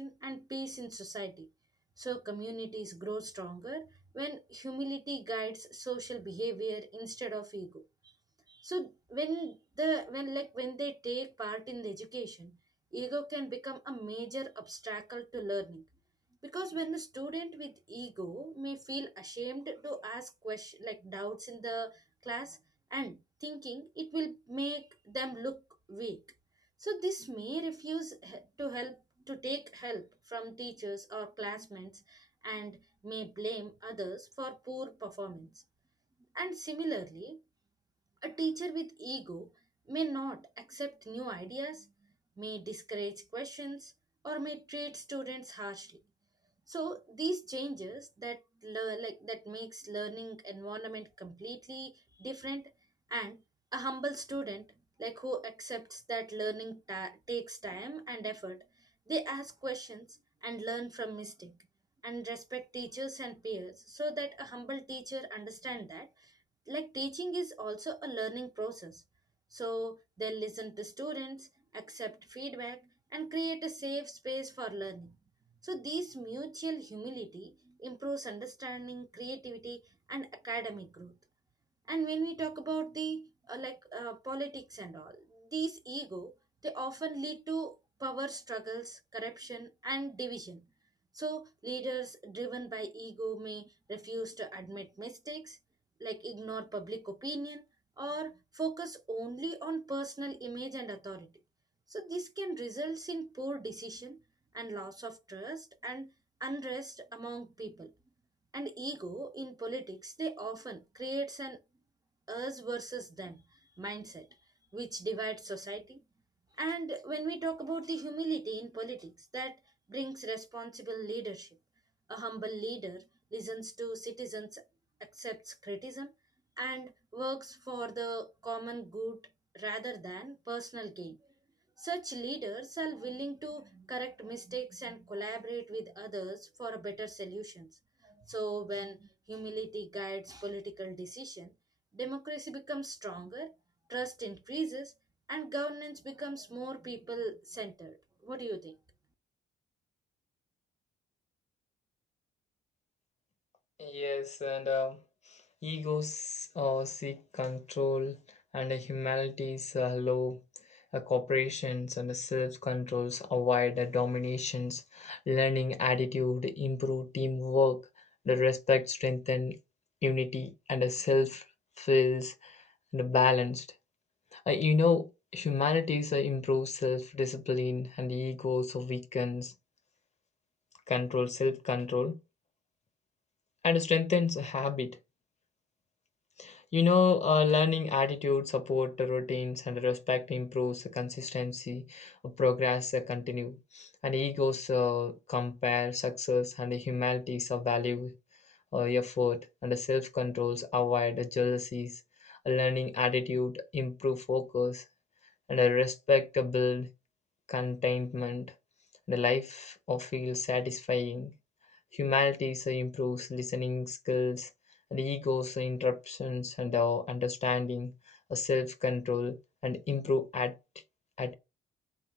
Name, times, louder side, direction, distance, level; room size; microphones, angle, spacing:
voice 1, 0.0-1.5 2.0-8.1 8.5-12.6 12.9-15.8 16.4-22.6 22.9-25.6 25.9-26.2 26.8-29.0 29.3-32.8 33.0-35.5 36.3-37.4 38.2-39.5 39.9-41.9 42.4-43.9 44.2-46.0 46.7-52.7 53.1-53.4 53.7-54.7 55.0-58.6 59.1-60.1 60.4-61.6 62.0-66.4 66.7-69.0 69.5-72.8 73.1-75.2 75.6-79.8 80.1-81.2 81.9-86.3 86.6-90.7 91.1-95.6 96.0-97.6 98.0-101.3 101.9-104.2 104.5-106.1 106.4-107.9 108.5-111.6 112.3-113.4 113.8-114.3 114.7-116.0 116.6-119.6 119.9-121.5 122.1-123.0 123.3-124.6 125.0-126.1 126.6-129.2 129.5-131.2 131.8-137.7 138.0-141.5 141.9-143.5 143.9-144.9 145.3-148.0 148.2-148.8, right 3 dB, 20° right, 0.5 m, -39 dB
voice 2, 153.8-155.0 155.6-158.2 158.5-160.4 160.9-167.8 168.2-169.5 170.0-171.4 171.8-172.6 172.9-173.7 174.3-179.5 180.9-182.2 183.6-185.0 186.4-198.1 198.7-204.8 205.5-206.9 207.5-208.5 209.1-211.3 211.9-214.5 214.9-217.9 218.3-219.4 219.6-220.5 221.2-221.3, left 4 dB, 35° left, 0.7 m, -30 dB
3.7 x 2.3 x 4.4 m
cardioid pair, 90°, 20 cm